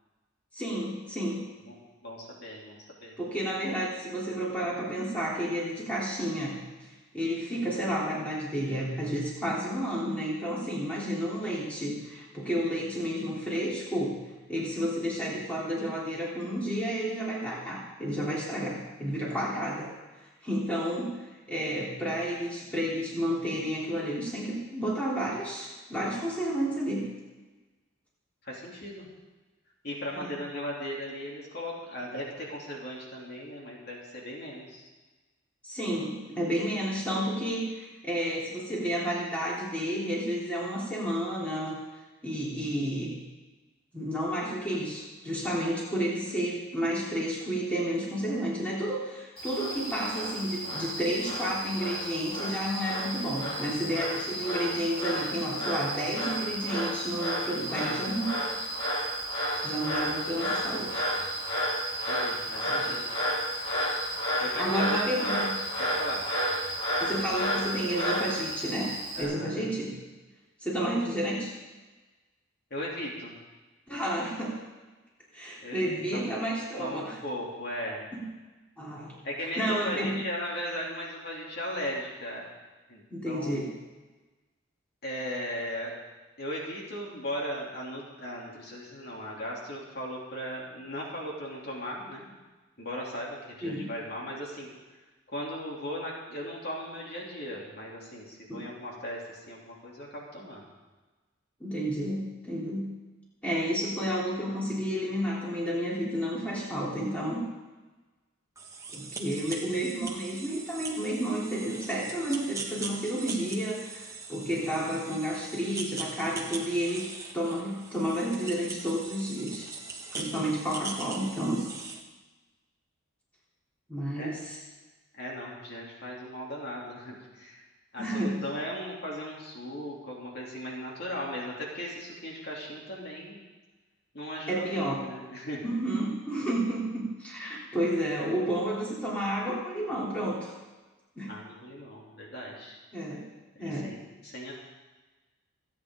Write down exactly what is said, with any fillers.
Sim, sim. Bom, bom saber, bom saber. Porque, na verdade, se você for parar pra pensar, aquele ali de caixinha, ele fica, sei lá, a validade dele é às vezes quase um ano, né? Então, assim, imagina um leite, porque o leite mesmo fresco, ele, se você deixar ele fora da geladeira com um dia, ele já vai ganhar, ele já vai estragar, ele vira coalhada. Então, é, para eles, para eles manterem aquilo ali, eles têm que botar várias, vários conservantes ali. Faz sentido. E para manter É. na geladeira ali, eles colocam. Ah, deve ter conservante também, né? Mas deve ser bem menos. Sim, é bem menos. Tanto que é, se você vê a validade dele, às vezes é uma semana e, e não mais do que isso. Justamente por ele ser mais fresco e ter menos conservante, né? Tudo, tudo que passa assim de, de três, quatro ingredientes já não é muito bom, né? Se der a lista de ingredientes ali, tem lá, sei lá, dez ingredientes no produto, aí já não, já não é muito da nossa saúde. Entendi, faz sentido. Eu Agora, uma pergunto. pergunta. Pode falar. Você falou que você tem esofagite, né? É Aham. esofagite? Você toma refrigerante? Eu evito. Ah, Eu evito, evita, tomo, mas tomo toma. pouco, é. Ah. É que a minha Não, eu esofagite pergunto. é, na verdade, uma esofagite alérgica. Então, Entendi. é, eu evito, embora a, nu- a nutricionista, não, a gastro falou pra, não falou pra eu não tomar, né? Embora eu saiba que refrigerante Sim. faz mal, mas assim, quando vou na, eu não tomo no meu dia a dia, mas assim, se vou em alguma festa, assim, alguma coisa, eu acabo tomando. Entendi, entendi. É, isso foi algo que eu consegui eliminar também da minha vida, não me faz falta, então, porque o meu, o meu irmão mesmo, ele também, o meu irmão, ele teve sério problema, teve que fazer uma cirurgia, porque estava com gastrite da cara e tudo, e ele toma, tomava refrigerante todos os dias, principalmente Coca-Cola, então, É, mas, é, não, refrigerante faz um mal danado. A solução é um fazer um suco, alguma coisa assim mais natural mesmo, até porque esse suquinho de caixinha também não é ajuda muito, pior. né? Uhum. Pois é, o bom é você tomar água com limão, pronto. Água com limão, verdade. É, É, é. sem, sem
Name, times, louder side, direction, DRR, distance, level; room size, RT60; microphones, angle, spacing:
voice 1, 0.5-1.4 3.2-14.2 14.5-19.9 20.4-27.1 30.1-30.3 35.6-41.8 42.2-43.1 43.9-58.3 59.6-61.1 62.7-63.0 64.3-65.6 67.0-68.9 69.2-70.0 70.6-71.5 73.9-74.6 75.3-77.2 78.1-78.3 78.8-79.2 79.6-80.2 83.1-83.7 93.6-93.9 98.5-98.6 101.6-102.9 103.4-107.4 108.9-119.7 120.1-121.6 123.9-124.6 128.0-128.4 134.5-135.0 135.6-140.5 141.2-141.3 142.9-143.3 143.6-143.9, equal, 5° left, -6 dB, 3.5 m, -31 dB
voice 2, 2.0-3.2 28.4-29.1 29.8-34.9 62.1-63.2 64.4-65.1 65.8-66.3 69.1-69.5 72.7-73.3 75.6-76.3 76.8-78.1 79.2-82.5 82.9-83.6 85.0-85.9 86.4-92.3 92.8-94.7 95.3-100.6 124.2-124.3 125.1-127.6 127.9-133.4 134.1-135.6 141.3-142.8 143.5-144.5, equal, 50° left, -3 dB, 3.1 m, -37 dB
Frog, 49.4-69.2, equal, 25° left, 6.0 m, -32 dB
sound 1, 108.6-122.0, right 4 dB, 15° right, 1.4 m, -40 dB
28.0 x 9.5 x 3.8 m, 1.2 s
head